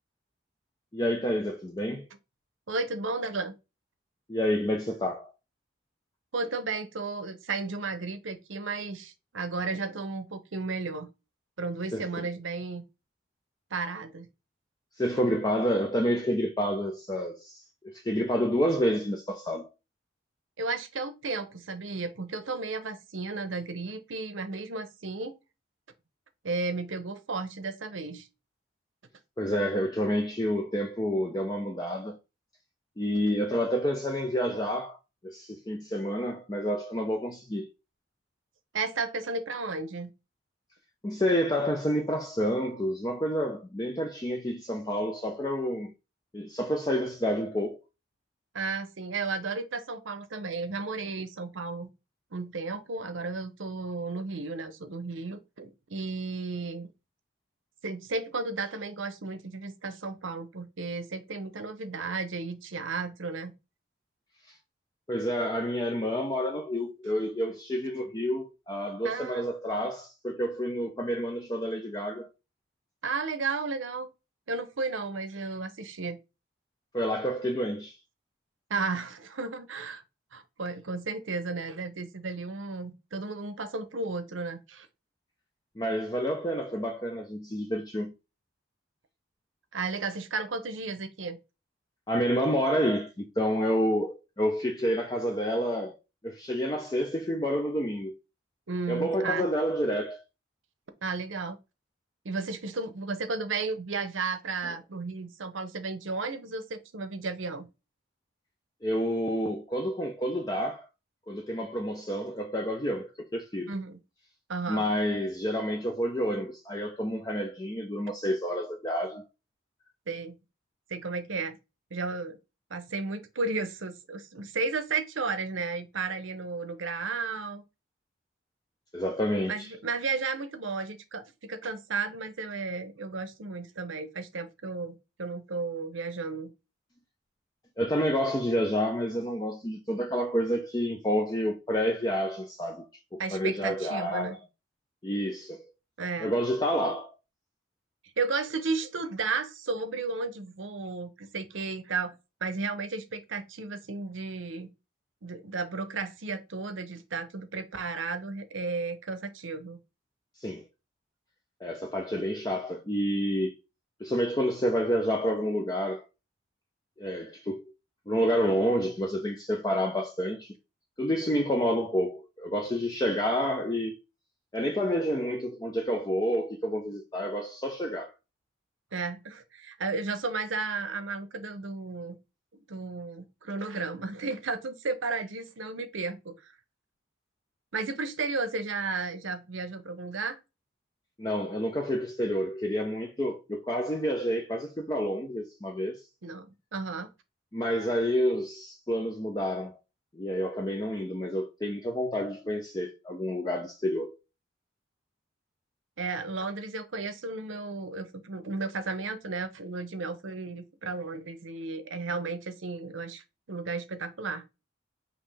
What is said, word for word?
E aí, Thaisa, tudo bem? Oi, tudo bom, Daglan? E aí, como é que você tá? Pô, tô bem, tô saindo de uma gripe aqui, mas agora já tô um pouquinho melhor. Foram duas Você ficou, semanas bem paradas. você ficou gripada? Eu também fiquei gripado essas. Eu fiquei gripado duas vezes no mês passado. Eu acho que é o tempo, sabia? Porque eu tomei a vacina da gripe, mas mesmo assim, é, me pegou forte dessa vez. Pois é, ultimamente o tempo deu uma mudada. E eu tava até pensando em viajar esse fim de semana, mas eu acho que eu não vou conseguir. É, você tava pensando em ir pra onde? Não sei, eu tava pensando em ir para Santos, uma coisa bem pertinho aqui de São Paulo, só para eu, só para eu sair da cidade um pouco. Ah, sim, é, eu adoro ir pra São Paulo também. Eu já morei em São Paulo um tempo, agora eu tô no Rio, né? Eu sou do Rio. E Se- Sempre quando dá, também gosto muito de visitar São Paulo, porque sempre tem muita novidade aí, teatro, né? Pois é, a minha irmã mora no Rio. Eu, eu estive no Rio há duas semanas Ah, atrás, porque eu fui no, com a minha irmã no show da Lady Gaga. ah, legal, legal. Eu não fui não, mas eu assisti. Foi lá que eu fiquei doente. Ah, foi, com certeza, né? Deve ter sido ali um, todo mundo um passando pro outro, né? Mas valeu a pena, foi bacana, a gente se divertiu. Ah, legal. Vocês ficaram quantos dias aqui? A minha irmã mora aí, então eu, eu fiquei na casa dela. Eu cheguei na sexta e fui embora no domingo. Eu vou Hum, para casa ah, dela direto. ah, legal. E vocês costumam, você quando vem viajar para o Rio de São Paulo, você vem de ônibus ou você costuma vir de avião? Eu, quando, quando dá, quando tem uma promoção, eu pego avião, porque eu prefiro. Uhum. Aham. Mas geralmente eu vou de ônibus. Aí eu tomo um remedinho, dura umas seis horas da viagem. Sei, sei como é que é. Já passei muito por isso. Seis a sete horas, né? E para ali no, no Graal. Mas, Exatamente. mas viajar é muito bom. A gente ca- fica cansado, mas eu, é, eu gosto muito também. Faz tempo que eu, que eu não tô viajando. Eu também gosto de viajar, mas eu não gosto de toda aquela coisa que envolve o pré-viagem, sabe? Tipo, A planejar a expectativa, né? viagem. Isso. Eu É. gosto de estar lá. Eu gosto de estudar sobre onde vou, que sei que e tal. Mas realmente a expectativa, assim, de, de- da burocracia toda, de estar tudo preparado, é cansativo. Sim, essa parte é bem chata. E principalmente quando você vai viajar para algum lugar, é, tipo, para um lugar longe, que você tem que se preparar bastante, tudo isso me incomoda um pouco. Eu gosto de chegar e eu nem planejo muito onde é que eu vou, o que que eu vou visitar, eu gosto só de chegar. É. Eu já sou mais a, a maluca do, do, do cronograma. Tem que estar tudo separadinho, senão eu me perco. Mas e pro exterior? Você já, já viajou para algum lugar? Não, eu nunca fui para o exterior. Queria muito. Eu quase viajei, quase fui para Londres uma vez, Não. Aham. mas aí os planos mudaram. E aí eu acabei não indo, mas eu tenho muita vontade de conhecer algum lugar do exterior. É, Londres eu conheço no meu, eu fui pro- no meu casamento, né? O meu de mel foi para Londres e é realmente assim, eu acho um lugar espetacular.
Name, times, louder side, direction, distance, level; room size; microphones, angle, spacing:
voice 1, 0.9-2.0 4.3-5.3 11.9-12.0 15.0-19.7 29.4-32.2 33.0-35.0 35.2-37.7 41.0-45.9 46.3-47.8 65.1-72.3 76.9-78.0 85.8-88.1 92.1-96.0 96.2-98.2 98.9-100.2 108.8-110.9 111.3-113.7 114.7-119.2 128.9-129.7 137.8-142.9 143.1-144.4 145.0-145.7 146.2-147.1 160.4-160.6 161.6-163.5 164.0-166.0 167.0-167.6 168.1-170.5 171.0-174.0 174.5-178.1 191.2-196.0 197.5-199.7 200.1-204.2, equal, 20° left, 0.5 m, -29 dB
voice 2, 2.7-3.5 6.3-11.1 11.6-12.8 13.7-14.3 20.6-25.3 26.4-28.3 38.7-40.1 48.5-51.9 52.3-56.9 57.8-63.5 69.0-69.5 73.0-74.1 74.5-76.2 78.7-80.0 80.3-84.9 89.7-91.4 98.7-99.5 101.0-101.6 102.2-107.7 113.7-114.0 114.5-114.9 120.1-120.4 120.9-121.6 121.9-122.4 122.7-127.6 129.5-136.5 143.2-144.4 146.0-146.3 148.2-152.1 152.4-154.7 155.2-159.8 162.2-162.3 178.9-182.2 182.7-186.5 187.7-190.4 196.2-197.1 206.0-214.4, right 4 dB, 85° right, 0.8 m, -33 dB
5.4 x 2.7 x 3.4 m
head